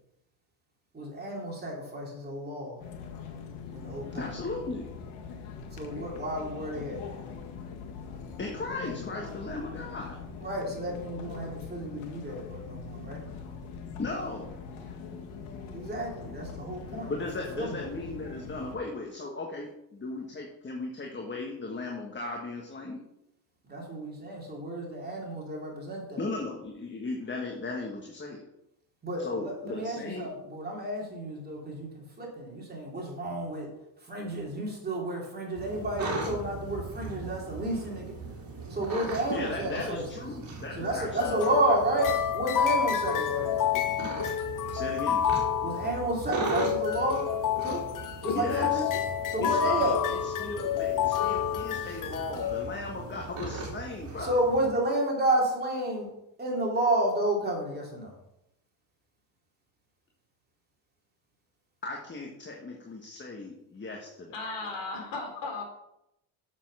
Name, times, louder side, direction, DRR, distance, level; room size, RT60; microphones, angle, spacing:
voice 1, 0.9-2.7 3.7-4.3 5.8-7.0 10.4-13.2 15.7-17.1 17.6-17.7 23.7-26.2 29.0-33.7 34.1-38.0 38.7-40.0 40.8-43.5 45.6-47.2 47.6-47.8 48.2-48.8 49.3-50.0 54.2-56.1 56.4-58.1, right 1 dB, 20° right, -2 dB, 3.2 m, -31 dB
sound 1, 2.8-18.8, left 5 dB, 85° left, 1.7 m, -42 dB
voice 2, 4.1-4.9 8.4-10.2 14.0-14.5 17.1-23.0 26.2-28.4 29.2-30.3 39.3-41.8 42.1-42.2 44.7-45.2 48.3-48.9 49.4-54.4 61.8-64.3, left 3 dB, 25° left, 0 dB, 1.6 m, -37 dB
sound 2, 35.5-54.7, right 3 dB, 45° right, 3.2 m, -39 dB
sound 3, 41.2-52.6, left 9 dB, 40° left, 0.9 m, -29 dB
voice 3, 64.3-65.6, left 3 dB, 65° left, 0 dB, 3.3 m, -35 dB
7.3 x 7.2 x 5.6 m, 0.83 s
cardioid pair, 115°, 47 cm